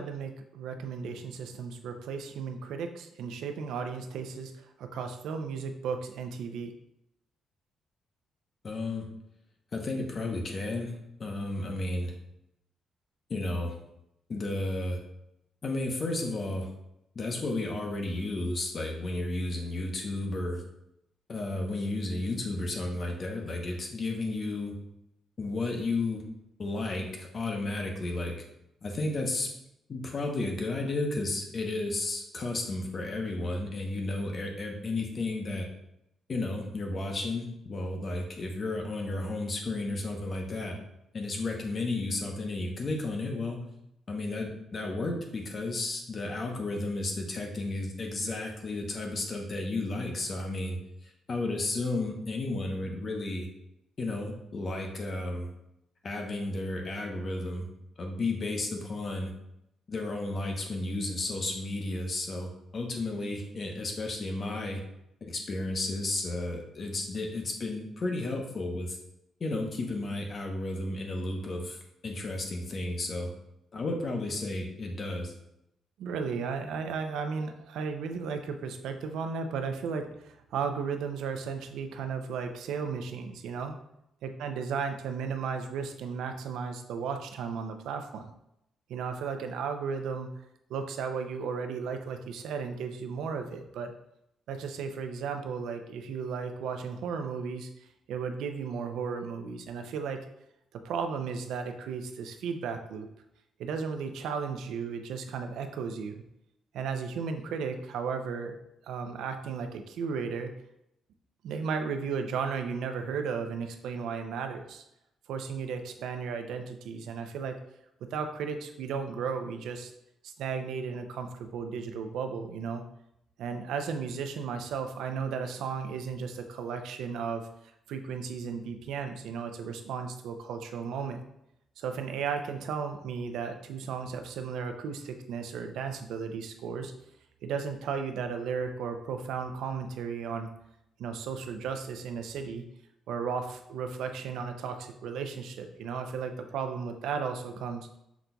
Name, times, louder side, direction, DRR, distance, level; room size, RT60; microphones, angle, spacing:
voice 1, 0.0-6.7 76.0-83.8 84.2-88.3 88.9-90.3 90.7-93.9 94.5-97.7 98.1-100.2 100.7-103.1 103.6-106.2 106.7-108.6 108.8-110.5 111.4-114.8 115.3-117.6 118.1-119.9 120.2-122.8 123.4-127.5 127.9-131.2 131.8-136.9 137.4-140.5 141.0-142.6 143.1-147.9, right 6 dB, 90° right, 6 dB, 0.4 m, -35 dB
voice 2, 8.6-9.1 9.7-10.9 11.2-12.1 13.3-13.8 14.3-15.0 15.6-16.7 17.1-20.6 21.3-24.7 25.4-26.2 26.6-28.4 28.8-29.5 29.9-35.7 36.3-40.8 41.1-43.6 44.1-50.8 51.3-53.5 54.0-55.5 56.0-57.7 58.0-59.3 59.9-64.8 65.2-69.0 69.4-71.8 72.0-73.3 73.7-75.3, left 2 dB, 35° left, 2 dB, 0.8 m, -33 dB
5.9 x 3.9 x 2.3 m, 0.81 s
cardioid pair, 150°, 0 cm